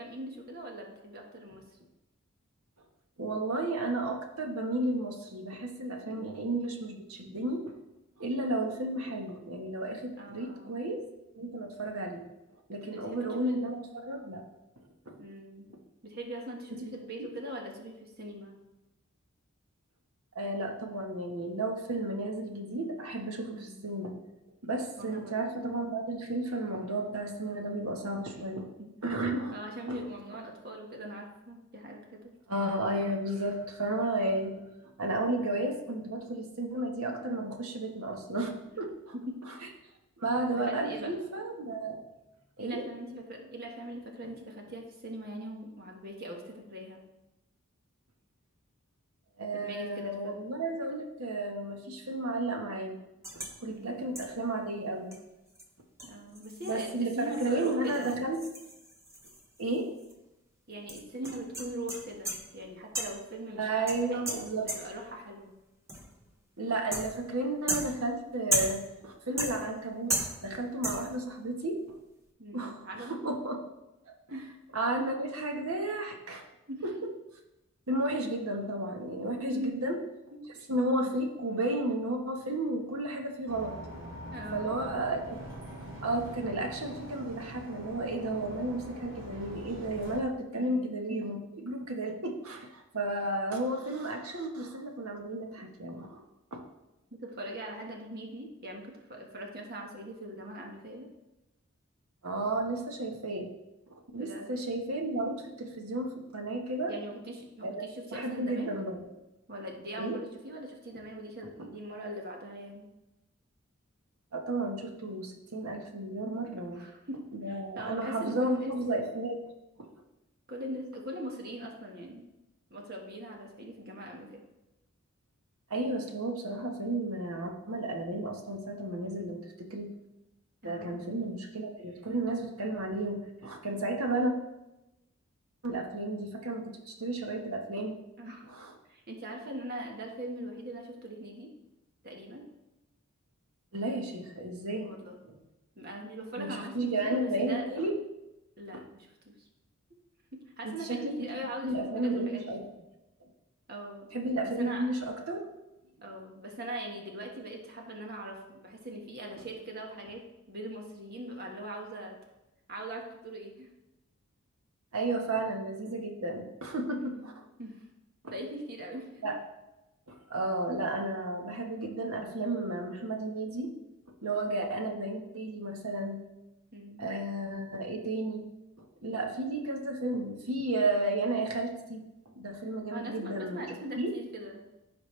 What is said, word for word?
انجلش وكده ولا بتحبي اكتر المصري؟ والله انا اكتر بميل للمصري، بحس الافلام الانجليش مش بتشدني الا لو الفيلم حلو، يعني لو اخد ريت اه. كويس ممكن اتفرج عليه، لكن بتحبي اوفر اول ان انا تشوفي اتفرج لا. مم. بتحبي اصلا تشوفي في البيت وكده ولا تشوفي في السينما؟ آه لا طبعا، يعني لو فيلم نازل جديد احب اشوفه في السينما، بس اه انت طبعا. عارفه طبعا بعد الفيلم فالموضوع بتاع السينما ده بيبقى صعب شويه. اه عشان بيبقى ممنوع الاطفال وكده، انا عارفه في حاجات كده. اه ايوه بالظبط، فاهمة يعني. انا اول الجواز كنت بدخل السينما دي اكتر ما بخش بيتنا اصلا. بعد بقى دخلتي ايه بقى؟ الخلفة ايه الافلام ايه. انت فاكره، ايه الافلام اللي فاكره انت دخلتيها في السينما يعني وعجباكي او لسه فاكراها؟ في دماغك كده آه الفيلم. والله عايزة اقولك آه مفيش فيلم علق معايا، كلها كانت افلام عادية قوي. اه بس بس هي اللي السينما فاكراه بتبقى روح ان انا كده. دخلت ايه. يعني السينما بتكون روح كده، يعني حتى لو الفيلم مش احسن ايوه حاجه بس بتبقى بالظبط. روحها حلوه. لا اللي فاكرين ان انا دخلت آه، فيلم العنكبوت، دخلته مع واحدة صاحبتي. مم. عجبك؟ قعدنا نضحك ضحك. فيلم وحش جدا طبعا، يعني وحش جدا، تحس ان هو فيك وباين ان هو فيلم وكل حاجه فيه غلط. فاللي هو اه اه كان الاكشن فيه كان بيضحكنا، اللي هو ايه ده، هو ماله مسكها كده ليه، ايه ده هي مالها بتتكلم كده ليه، هم بيجروا كده ليه. فهو فيلم اكشن بس احنا كنا عمالين نضحك يعني. بتتفرجي على حاجه لهنيدي؟ يعني ممكن تتف- اتفرجتي مثلا على صعيدي في الجامعه الامريكيه؟ اه لسه شايفاه، لسه بجد؟ شايفاه معروض في التلفزيون في القناه كده. يعني ما كنتيش ما آه، كنتيش شفتيه اصلا بحبه جدا زمان؟ برضه. ولا دي اول مره ايه. تشوفيه، ولا شفتيه زمان ودي كانت دي المره اللي بعدها يعني؟ آه طبعا شفته ستين ألف مليون مرة، ده لا انا أنا بحس ان حافظاه كل الناس، وحافظة إفيهات. كل الناس كل المصريين اصلا يعني متربيين على صعيدي في الجامعه الامريكيه. أيوة أصل هو بصراحة فيلم عمل قلبان أصلا ساعة ما نزل لو تفتكري، ده كان اه فيلم مشكلة، كانت كل الناس بتتكلم عليه. كان ساعتها بقى أنا الأفلام دي فاكرة ما كنتش بتشتري شرايط الأفلام. انت عارفه ان انا ده الفيلم الوحيد اللي انا شفته لهنيدي تقريبا. لا يا شيخ إزاي. والله انا مش بتفرج ما على ناس شفتيش كتير جعان بس العين ده. التالي. لا ما شفتوش. حاسه أنت ان فايتني شكلك كتير قوي، عاوزه بتحبي اشوف الأفلام بجد الحاجات الإنجليش دي. أكتر، اه بتحبي بس الأفلام انا، الإنجليش أكتر. اه بس انا يعني دلوقتي بقيت حابه ان انا اعرفهم، بحس ان في قلاشات كده وحاجات بين المصريين ببقى اللي هو عاوزه عاوزه اعرف بتقولوا ايه. أيوة فعلا لذيذة جدا. فايتني كتير قوي. اه لا انا بحب جدا افلام محمد هنيدي، اللي هو جاء العين التالي مثلا. آه ايه تاني. لا في ليه كذا فيلم، في آه يانا يا خالتي، ده فيلم اه جامد انا اسمع، جدا، بسمع الاسم ده شفتيه. كتير كده.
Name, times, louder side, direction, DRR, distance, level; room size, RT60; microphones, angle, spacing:
voice 1, 0.0-1.6 6.1-6.4 10.2-10.8 12.9-13.7 15.2-15.7 16.0-18.5 23.5-23.9 25.0-25.4 28.8-28.9 29.5-32.3 39.1-39.4 40.5-41.1 42.6-47.0 49.5-50.4 53.6-54.3 56.0-58.2 60.7-64.5 64.7-65.5 72.4-73.2 74.3-74.5 76.7-76.8 79.1-79.9 80.3-80.6 84.3-85.0 90.5-91.3 97.1-101.1 104.2-104.5 106.9-108.7 109.5-112.9 116.6-117.2 117.7-119.1 120.5-122.3 122.7-124.4 130.6-131.0 138.2-138.5 138.9-141.5 142.0-142.5 144.8-145.2 145.8-147.6 148.6-149.5 150.3-152.6 153.7-154.1 154.6-154.9 156.0-162.2 162.7-163.7 167.0-167.3 167.6-167.8 168.3-169.2 176.7-177.0 182.9-184.6, right 1 dB, 45° right, 1 dB, 1.6 m, -41 dB
voice 2, 3.2-7.7 8.2-11.0 11.3-12.2 12.7-14.4 15.1-15.2 16.8-16.9 17.2-17.3 20.3-24.1 24.7-28.7 29.0-29.6 29.9-30.0 32.5-34.7 35.0-39.1 40.2-42.0 42.6-42.8 49.4-53.0 53.3-55.1 56.6-58.4 59.6-59.9 63.6-64.7 66.6-70.2 70.4-71.8 72.5-73.6 74.3-74.4 74.7-76.4 76.8-76.9 77.9-80.0 80.7-83.8 84.5-85.3 86.0-96.2 96.5-96.6 102.2-103.5 104.1-106.9 107.6-107.8 108.1-109.0 110.0-110.2 114.3-116.8 117.3-119.4 119.8-119.9 125.7-129.9 130.6-134.3 135.6-138.0 138.5-138.7 143.7-144.9 145.3-145.4 146.4-147.9 148.7-148.8 150.6-151.3 151.6-152.7 153.2-153.3 154.1-155.5 164.9-167.3 169.2-169.4 170.1-173.7 174.2-176.2 177.0-178.5 178.8-182.0 182.4-183.6 184.0-184.1, right 2 dB, 85° right, 3 dB, 1.4 m, -33 dB
sound 1, 53.2-53.6 54.1-54.4 55.1-55.2 55.5-55.6 56.0-59.8 60.0-60.1 60.9-62.5 62.9-63.3 63.9-65.1 65.9-66.2 66.9-67.3 67.7-69.0 69.4-69.8 70.1-70.6 70.8-71.2, right 1 dB, 15° right, 0.9 m, -36 dB
sound 2, 83.5-90.2, right 1 dB, 65° right, 2.5 m, -44 dB
15.5 x 5.1 x 3.3 m, 0.96 s
head